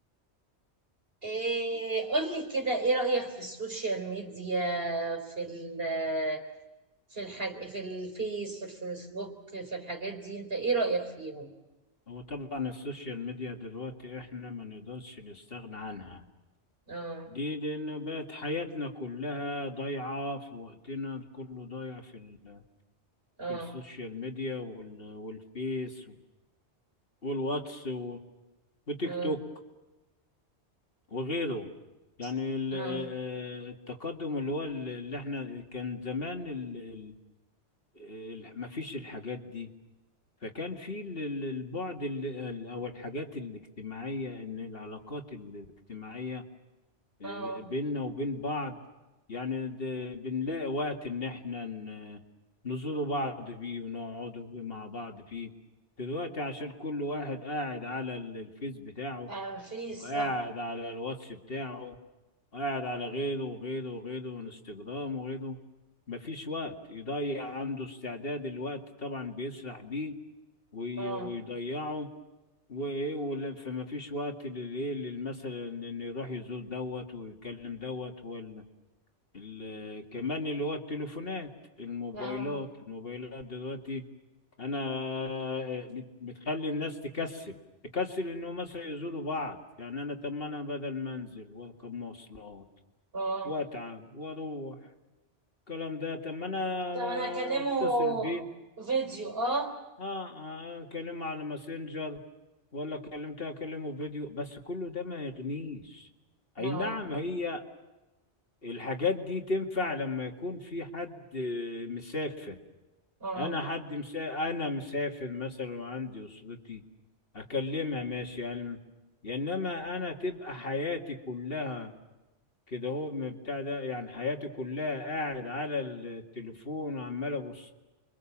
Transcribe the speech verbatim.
آآ قُل لي كده إيه رأيك في السوشيال ميديا في ال في الحاج في الفيس، في الفيسبوك، في الحاجات دي، أنت إيه رأيك فيهم؟ هو طبعا السوشيال ميديا دلوقتي احنا ما نقدرش نستغنى عنها. آه. دي لان بقت حياتنا كلها ضايعة في وقتنا كله ضايع في ال- في آه. السوشيال ميديا وال- والفيس والواتس و- وتيك توك آه. وغيره. يعني ال- آه. آه، التقدم اللي هو اللي احنا كان زمان ال- ال- ال- مفيش الحاجات دي. فكان في ال- ال- البعد ال- او الحاجات الاجتماعية، ان العلاقات الاجتماعية آه، آه. بيننا وبين بعض. يعني ده بنلاقي وقت ان احنا ن- نزوروا بعض فيه ونقعدوا فيه مع بعض فيه. دلوقتي عشان كل واحد قاعد على ال- الفيس بتاعه، على الفيس صح. وقاعد على الواتس بتاعه، وقاعد على غيره وغيره وغيره وانستجرام وغيره. مفيش وقت يضيع، عنده استعداد الوقت طبعا بيسرح بيه وي- آه. ويضيعه. وايه ولا- فمفيش وقت للايه للمثل ان يروح يزور دوت ويكلم دوت ولا ال- كمان اللي هو التليفونات، آه. الموبايلات الموبايلات دلوقتي انا بت- بتخلي الناس تكسل تكسل انه مثلا يزوروا بعض. يعني انا طب ما انا بدل ما انزل واركب مواصلات آه. واتعب واروح الكلام ده، طب ما طب أنا انا أكلمه اتصل بيه. فيديو آه. اه آه، اكلمه على ماسنجر ولا كلمته اكلمه فيديو، بس كله ده ما يغنيش. اي آه. نعم، هي الحاجات دي تنفع لما يكون في حد مسافر. انا آه. حد مسافر انا مسافر مثلا وعندي اسرتي، اكلمها ماشي يعني. انما انا تبقى حياتي كلها كده هو من بتاع ده، يعني حياتي كلها قاعد على التليفون وعمال ابص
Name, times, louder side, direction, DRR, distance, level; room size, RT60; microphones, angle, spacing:
voice 1, 1.2-6.4 7.1-11.5 16.9-17.3 23.4-23.7 29.0-29.3 32.2-32.3 32.7-33.1 47.2-47.7 59.3-60.3 71.0-71.3 82.1-82.6 93.1-93.5 96.9-98.4 98.8-99.7 106.6-107.0 113.2-113.6, right 3 dB, 55° right, 4 dB, 4.2 m, -32 dB
voice 2, 12.1-16.2 17.3-22.6 23.5-26.2 27.2-28.2 28.9-29.4 31.1-31.7 32.2-37.1 38.0-39.7 40.4-46.4 47.2-48.8 49.3-52.2 52.6-55.5 56.0-59.3 60.0-62.0 62.5-65.6 66.1-70.1 70.7-72.1 72.7-78.6 79.3-81.5 81.8-84.0 84.6-87.6 87.9-92.6 93.4-94.9 95.7-98.4 100.0-102.2 102.7-106.1 106.6-107.6 108.6-112.6 113.4-116.8 117.3-118.8 119.2-121.9 122.7-127.7, left 2 dB, 55° left, 3 dB, 2.5 m, -35 dB
29.5 x 24.0 x 7.4 m, 1.1 s
omnidirectional pair, 1.2 m